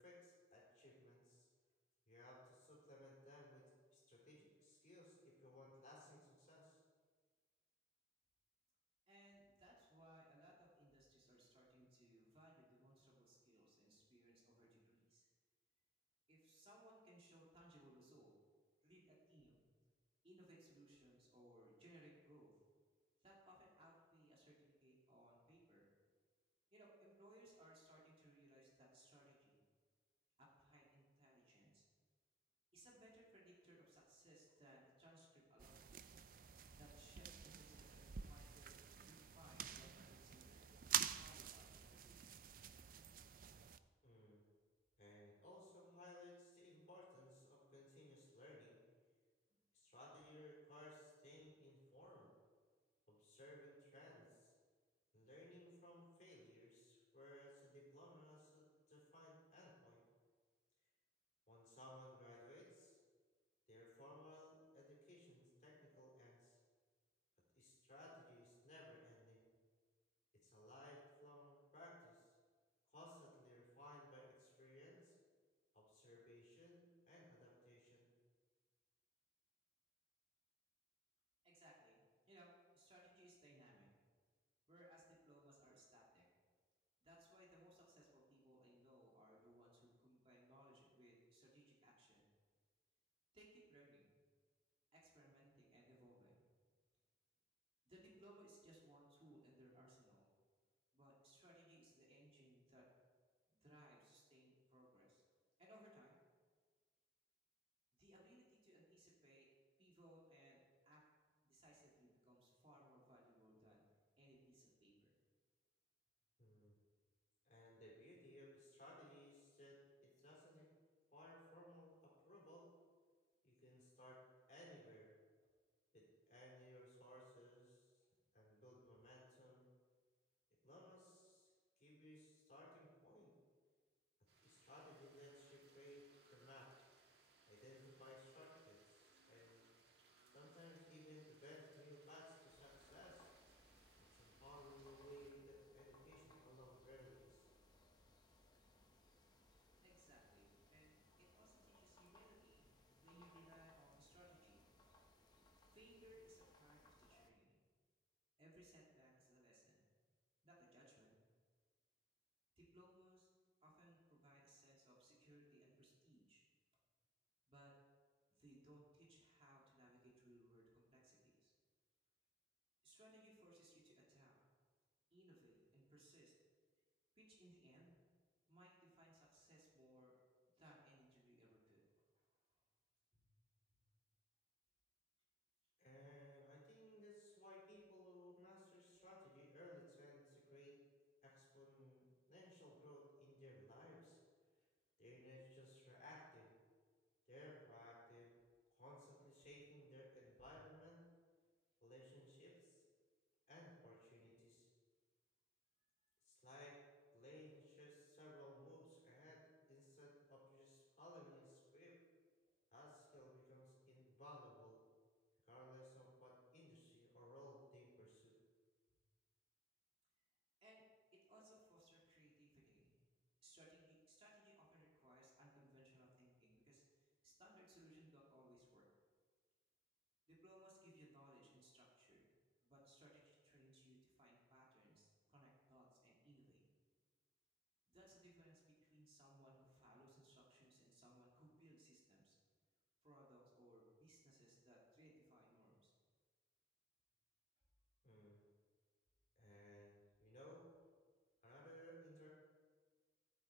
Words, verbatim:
fixed achievements. You have to supplement them with strategic skills if you want lasting success. And that's why a lot of industries are starting to value demonstrable skills and experience over degrees. If someone can show tangible results, lead a team, innovate solutions, or generate growth, that often outweigh a certificate on paper. You know, employers are starting to realize that strategy, applied intelligence, is a better predictor of success than a transcript alone. That shift in perception might redefine what considered high. Mm. And it also highlights the importance of continuous learning. Strategy requires staying informed, observing trends, learning from failures, whereas a diploma has a defined endpoint. Once someone graduates, their formal education technical ends, but strategy is never ending. It's a lifelong practice, constantly refined by experience, observation, and adaptation. Exactly. You know, strategy is dynamic, whereas diplomas are static. That's why the most successful people I know are the ones who combine knowledge with strategic action. They keep learning, experimenting, and evolving. The diploma is just one tool in their arsenal, but strategy is the engine that drives sustained progress. And over time, the ability to anticipate, pivot, and act decisively becomes far more valuable than any piece of paper. Mm. And the beauty of strategy is that it doesn't require formal approval. You can start anywhere with any resources and build momentum. Diplomas give you a starting point, but strategy lets you create the map, identify shortcuts, and sometimes even invent new paths to success. It's empowering in a way that education alone rarely is. Exactly. And it also teaches humility when you rely on strategy. Failure is a part of the journey. Every setback is a lesson, not a judgment. Diplomas often provide a sense of security and prestige, but they don't teach how to navigate real world complexities. Strategy forces you to adapt, innovate, and persist, which in the end might define success more than any degree ever could. And I think that's why people who master strategy early tend to create exponential growth in their lives. They're not just reactive, they're proactive, constantly shaping their environment, relationships, and opportunities. It's like playing chess several moves ahead instead of just following a script. That skill becomes invaluable regardless of what industry or role they pursue. And it also fosters creativity. Strategy, strategy often requires unconventional thinking because standard solutions don't always work. Diplomas give you knowledge and structure, but strategy trains you to find patterns, connect dots, and innovate. That's the difference between someone who follows instructions and someone who builds systems, products, or businesses that redefine norms. Mm. And you know, another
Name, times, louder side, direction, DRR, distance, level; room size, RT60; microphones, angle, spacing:
voice 1, 0.0-1.5 2.1-3.6 3.9-6.8 44.0-44.4 45.0-48.8 49.7-52.3 53.1-54.5 55.1-60.0 61.5-63.0 63.7-66.6 67.5-69.5 70.4-72.4 72.9-75.1 75.7-78.1 116.4-116.7 117.4-120.7 121.1-122.7 123.4-124.2 124.5-125.1 125.9-127.9 128.3-129.7 130.6-131.5 131.8-133.3 134.4-136.7 137.5-139.7 140.3-143.3 144.1-147.5 185.8-190.8 191.2-194.2 195.0-196.5 197.3-198.3 198.7-201.0 201.8-202.8 203.5-204.7 206.2-206.8 207.1-209.4 209.7-211.9 212.7-214.8 215.4-218.3 248.0-248.4 249.4-250.6 251.4-252.3, left 1 dB, 45° left, -5 dB, 4.1 m, -62 dB
voice 2, 9.1-15.2 16.3-18.3 18.8-19.6 20.2-22.5 23.2-25.9 26.7-29.6 30.4-31.8 32.7-35.9 36.7-40.7 41.1-42.4 81.4-83.9 84.7-86.3 87.0-92.3 93.3-94.1 94.9-96.5 97.8-100.3 100.9-102.9 103.5-105.2 105.6-106.2 107.9-109.5 109.8-111.0 111.4-113.8 114.2-115.1 149.8-150.9 151.2-154.7 155.6-157.6 158.4-159.8 160.4-161.1 162.6-163.3 163.6-166.4 167.5-167.7 168.3-171.5 172.8-174.3 175.1-176.3 177.2-178.0 178.5-180.2 180.4-181.9 183.1-183.2 200.4-200.5 220.6-220.8 221.1-223.0 223.4-228.8 230.3-232.3 232.6-236.6 237.9-242.4 243.0-245.9, right 1 dB, 35° right, -3 dB, 2.5 m, -67 dB
sound 1, 35.6-43.8, right 9 dB, 50° right, 0.4 m, -48 dB
sound 2, 134.3-145.3, right 4 dB, 70° right, 1.7 m, -72 dB
sound 3, 142.5-157.3, left 1 dB, 25° left, 0.9 m, -71 dB
13.5 x 8.0 x 4.6 m, 1.5 s
head